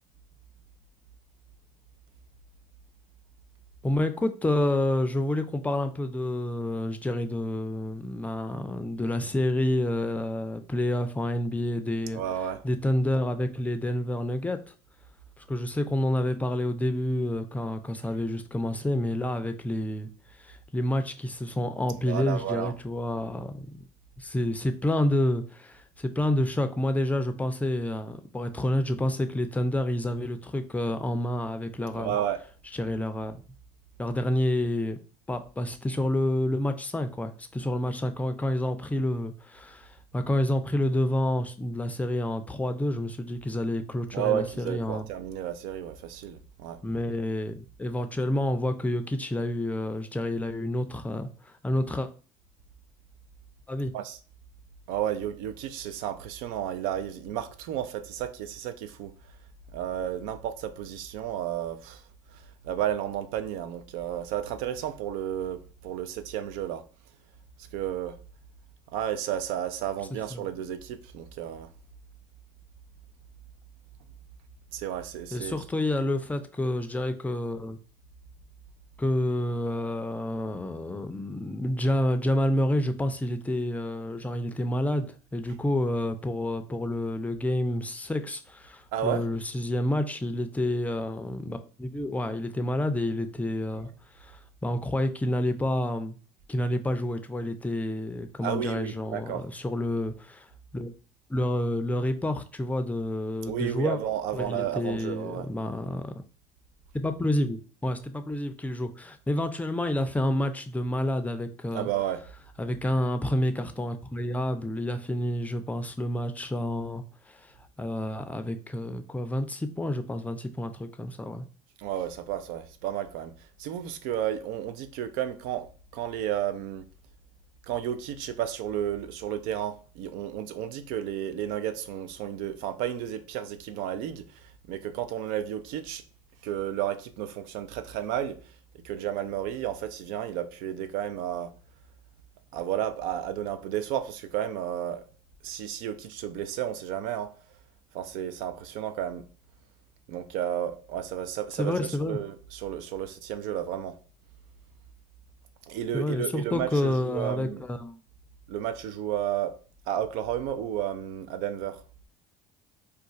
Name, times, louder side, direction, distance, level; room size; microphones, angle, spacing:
voice 1, 3.8-12.2 12.6-14.6 15.4-20.1 20.4-23.7 24.2-32.2 32.7-33.4 34.0-35.0 35.3-45.1 46.8-52.1 53.7-53.9 70.1-70.5 75.3-77.8 79.0-93.9 94.2-96.2 96.5-100.5 100.7-100.9 101.3-104.0 104.3-106.1 106.9-111.9 112.6-117.5 117.8-121.4 151.6-152.2 155.9-158.0, left 1 dB, 10° left, 0.4 m, -29 dB
voice 2, 12.1-12.6 22.1-22.7 32.0-32.4 44.1-46.8 53.9-54.2 54.9-59.1 59.7-62.0 62.6-66.8 67.7-68.2 68.9-71.7 74.7-75.6 88.9-89.3 98.4-99.4 103.5-105.5 111.7-112.2 121.8-123.3 123.6-125.7 125.9-126.8 127.7-134.3 134.7-136.0 136.4-138.4 138.8-141.5 142.5-145.0 145.4-147.3 147.9-149.2 150.1-154.0 155.7-157.6 158.5-159.5 159.9-161.8, right 10 dB, 75° right, 0.4 m, -32 dB
2.4 x 2.2 x 4.0 m
supercardioid pair, 75°, 15 cm